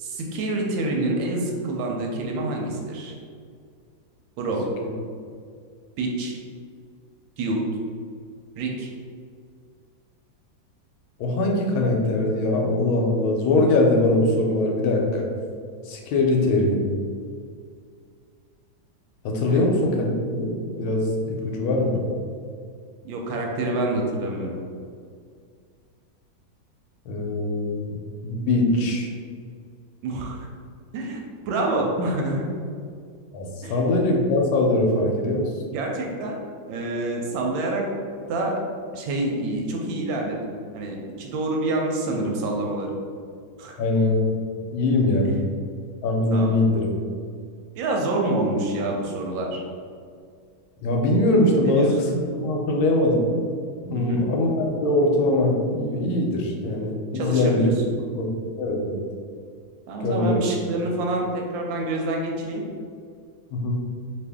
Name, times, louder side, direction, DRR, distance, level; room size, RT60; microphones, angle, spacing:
voice 1, 0.0-3.1 4.4-4.6 6.0-6.4 7.4-7.6 8.6-8.9 19.5-19.6 23.0-24.6 30.0-30.5 30.9-32.4 33.6-33.8 35.7-36.4 36.7-37.9 38.3-38.5 38.9-43.0 43.6-43.8 46.3-46.6 47.8-49.6 51.6-51.9 53.9-54.2 57.1-57.7 59.9-62.6, right 2 dB, 75° right, 0 dB, 1.2 m, -27 dB
voice 2, 11.2-15.3 15.8-16.8 19.2-22.0 27.1-28.0 28.2-29.1 33.3-35.5 43.8-44.4 44.7-45.4 46.0-46.9 50.8-52.1 52.4-53.4 53.8-57.7 58.1-59.0 60.0-60.4 63.5-63.8, left 2 dB, 85° left, 1 dB, 1.4 m, -22 dB
3.0 x 2.5 x 3.4 m, 2.2 s
omnidirectional pair, 2.2 m